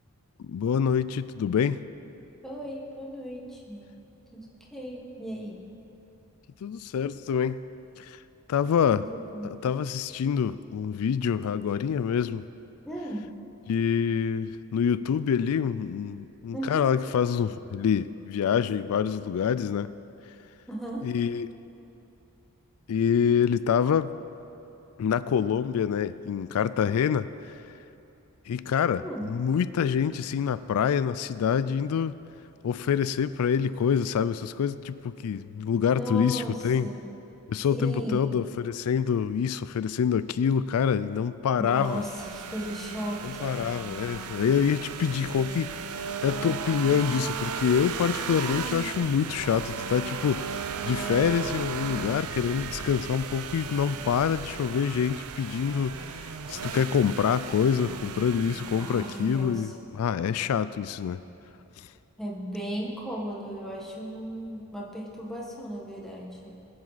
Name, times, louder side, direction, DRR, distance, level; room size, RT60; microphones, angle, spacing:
voice 1, 0.4-1.8 6.6-7.6 8.0-8.2 8.5-9.1 9.4-12.5 13.7-19.9 21.0-21.5 22.9-24.1 25.0-27.6 28.5-32.1 32.6-36.9 37.5-42.0 43.2-45.8 46.2-61.2 61.8-61.9, left 7 dB, 90° left, 14 dB, 0.3 m, -26 dB
voice 2, 2.4-3.9 4.3-5.7 9.0-9.6 12.9-13.3 16.5-16.8 20.7-21.1 29.0-29.3 35.9-37.0 37.8-38.3 41.6-43.6 58.8-59.7 62.2-66.7, right 1 dB, ahead, -3 dB, 1.4 m, -36 dB
sound 1, 41.8-59.6, right 6 dB, 85° right, 0.6 m, -36 dB
21.0 x 7.6 x 4.1 m, 2.9 s
head